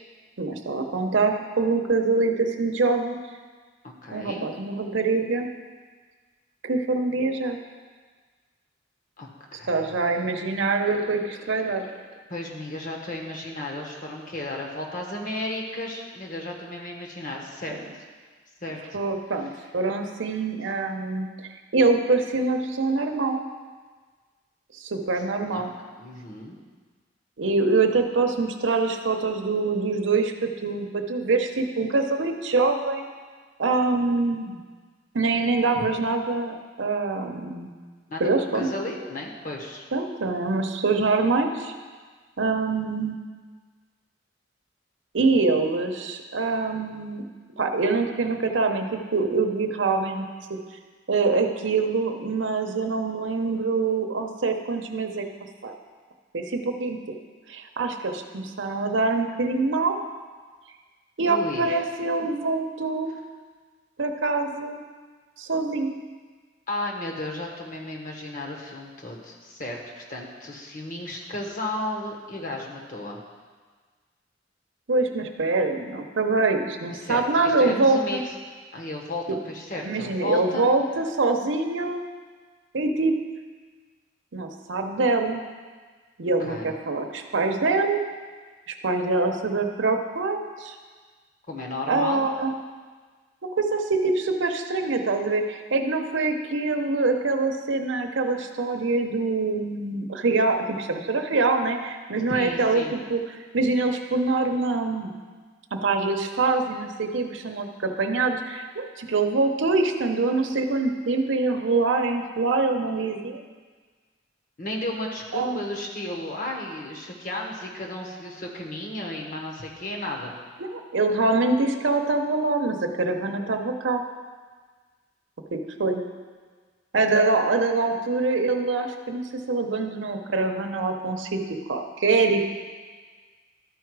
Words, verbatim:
Mas estava a contar com o casalito assim de jovens, Ok. um rapaz e uma rapariga, que foram viajar. Ok. Estás já a imaginar o que é que isto vai dar. Pois, amiga, já estou a imaginar. Eles foram quê? Dar a volta às Américas? Meu Deus, já estou mesmo a imaginar. Certo, certo. Fo Pronto, foram assim, hum, ele parecia uma pessoa normal, super normal. Ok. Uhum. E eu eu até te posso mostrar as fotos do dos dois para tu para tu veres, tipo, um casalito jovem, hum, nem nem davas nada, hum, por Nada eles, com pronto. casalito, né? Pois. Pronto, é umas pessoas normais, hum, e eles, hum, pá, eu não eu nunca estava a mentir, porque eu eu vi realmente, eh, aquilo, mas eu não me lembro ao certo quantos meses é que passaram. Foi assim pouquinho tempo. Acho que eles começaram a dar um bocadinho mal e, ao que Ui. parece, ele voltou para casa sozinho. Ai, meu Deus, já estou mesmo a imaginar o filme todo. Certo, portanto, ciúminhos de casal e o gajo matou-a. Pois, mas espera, não acabei, isto não se sabe Certo, isto nada, é ele volta. resumido. Ai, ele volta, pois certo, ele Imagina, ele volta. volta sozinho e tipo, não se sabe dela. E ele não Ok. quer falar com os pais dela, os pais dela super preocupados. Como é normal. Ah, uma coisa assim, tipo, super estranha, estás a ver? É que não foi aquele, aquela cena, aquela história do real, tipo, isto é uma história real, né? Mas não é Sim, aquela, sim. tipo, imagina, eles por norma, opá, às vezes fazem, não sei o quê, depois são logo apanhados. Não, tipo, ele voltou e isto andou não sei quanto tempo a enrolar, a enrolar, ele não dizia. Nem deu uma desculpa do estilo, ai, chateámos e cada um seguiu o seu caminho e mais não sei o quê, nada. Ele realmente disse que ela estava lá, mas a caravana estava cá. O que é que foi? A dada, a dada altura, ele acho que não sei se ele abandonou a caravana lá para um sítio qualquer e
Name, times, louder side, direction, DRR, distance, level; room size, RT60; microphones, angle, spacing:
voice 1, 0.4-3.2 4.1-5.5 6.6-7.6 9.7-11.8 18.9-23.4 24.7-25.7 27.4-33.0 33.6-34.6 35.1-37.7 38.2-38.7 39.9-41.7 42.4-43.2 45.1-47.2 47.6-50.6 51.1-55.3 55.6-55.7 56.3-57.0 57.5-60.0 61.2-63.1 64.0-64.8 65.4-65.9 74.9-78.2 79.3-79.4 79.8-82.0 82.7-83.2 84.3-85.4 86.2-88.0 88.7-90.8 91.9-92.5 93.4-103.2 103.5-105.1 105.7-113.4 115.3-115.6 120.6-124.0 125.5-126.0 126.9-131.4 131.7-132.4, right 3 dB, 80° right, 4 dB, 0.8 m, -24 dB
voice 2, 3.8-4.5 9.2-9.9 12.3-17.8 18.6-19.0 25.5-25.6 26.0-26.6 35.7-35.8 38.1-38.2 38.5-39.9 61.3-61.8 66.7-73.2 76.9-78.2 78.7-80.7 86.4-86.7 91.5-92.3 102.3-103.0 114.6-120.3, left 1 dB, 45° left, 0 dB, 1.3 m, -34 dB
12.5 x 4.8 x 4.7 m, 1.5 s
head